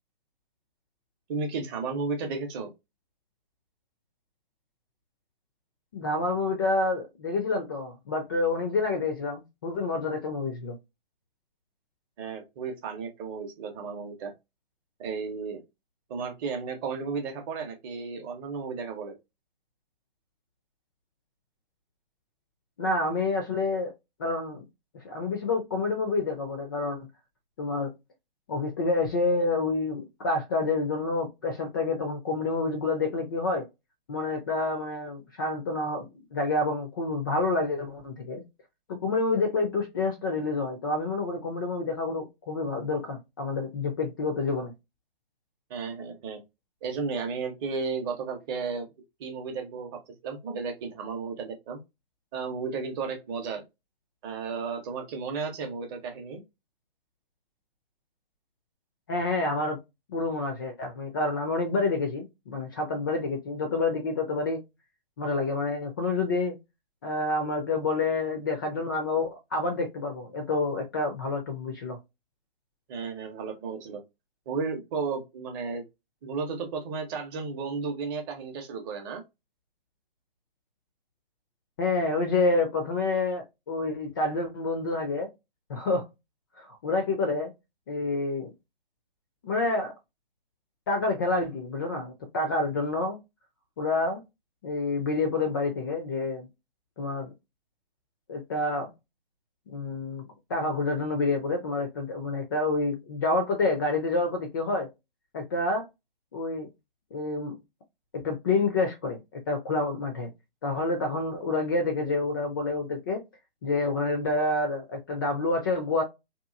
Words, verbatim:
তুমি কি ধামাল মুভিটা দেখেছো? ধামাল মুভিটা দেখেছিলাম তো, বাট অনেকদিন আগে দেখেছিলাম। খুবই মজার একটা মুভি ছিল। হ্যাঁ, খুবই ফানি একটা মুভি ছিল ধামাল মুভিটা। এই, তোমার কি এমনি কমেডি মুভি দেখা পড়ে নাকি অন্যান্য মুভি দেখা পড়ে? না, আমি আসলে, কারণ আমি বেশিরভাগ কমেডি মুভি দেখা পড়ে, কারণ তোমার অফিস থেকে এসে ওই কাজ টাজের জন্য প্রেশার থাকে, তখন কমেডি মুভিজ গুলো দেখলে কি হয়, মনে একটা মানে সান্ত্বনা জাগে এবং খুব ভালো লাগে মন থেকে। তো কমেডি মুভি দেখলে একটু স্ট্রেসটা রিলিজ হয়, তো আমি মনে করি কমেডি মুভি দেখাগুলো খুবই ভালো দরকার আমাদের যে ব্যক্তিগত জীবনে। হ্যাঁ, হ্যাঁ, হ্যাঁ। এই জন্যই আমি আর কি গতকালকে কি মুভি দেখবো ভাবতেছিলাম, পরে দেখি ধামাল মুভিটা দেখলাম। মুভিটা কিন্তু অনেক মজার। আহ তোমার কি মনে আছে মুভিটার কাহিনী? হ্যাঁ হ্যাঁ, আমার পুরো মনে আছে। আমি কারণ আমি অনেকবারই দেখেছি, মানে সাত আটবারই দেখেছি। যতবারই দেখি ততবারই মজা লাগে। মানে এখনো যদি আহ আমাকে বলে দেখার জন্য, আমিও আবার দেখতে পারবো। এত একটা ভালো একটা মুভি ছিল। হ্যাঁ, হ্যাঁ, ভালো একটা মুভি ছিল। মুভির মানে মূলত তো প্রথমে চারজন বন্ধুকে নিয়ে কাহিনীটা শুরু করে না? হ্যাঁ, ওই যে প্রথমে ওই চারজন বন্ধু থাকে, তো ওরা কি করে, এই মানে টাকার খেলা আর কি, বুঝলো না? তো টাকার জন্য ওরা এই বেরিয়ে পড়ে বাড়ি থেকে, যে তোমার একটা উম টাকা খোঁজার জন্য বেরিয়ে পড়ে। তোমার একটা মানে একটা ওই যাওয়ার পথে, গাড়িতে যাওয়ার পথে কি হয়, একটা ওই উম, একটা প্লেন ক্র্যাশ করে একটা খোলা মাঠে। তাহলে তখন ওরা গিয়ে দেখে, যে ওরা বলে ওদেরকে যে ওখানে ডা- একটা ডাবলু আছে, গোয়া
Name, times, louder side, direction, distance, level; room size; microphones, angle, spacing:
voice 1, 1.3-2.7 12.2-14.3 15.0-15.6 16.1-19.2 45.7-46.4 46.8-48.9 49.2-51.8 52.3-53.6 54.2-56.4 72.9-74.0 74.5-75.8 76.2-79.2, right 5 dB, 20° right, 0.6 m, -33 dB
voice 2, 5.9-10.8 22.8-23.9 24.2-24.6 25.0-27.1 27.6-27.9 28.5-33.7 34.1-38.4 38.9-44.7 59.1-59.8 60.1-64.6 65.2-66.6 67.0-72.0 81.8-85.3 85.7-86.0 86.6-87.5 87.9-88.5 89.4-89.9 90.9-93.2 93.8-94.2 94.6-96.5 97.0-97.3 98.3-98.9 99.7-100.2 100.5-104.9 105.3-105.8 106.3-106.7 107.1-107.6 108.2-110.3 110.6-113.2 113.6-116.0, left 3 dB, 25° left, 0.4 m, -28 dB
2.9 x 2.3 x 2.3 m
figure-of-eight pair, 130°, 30 cm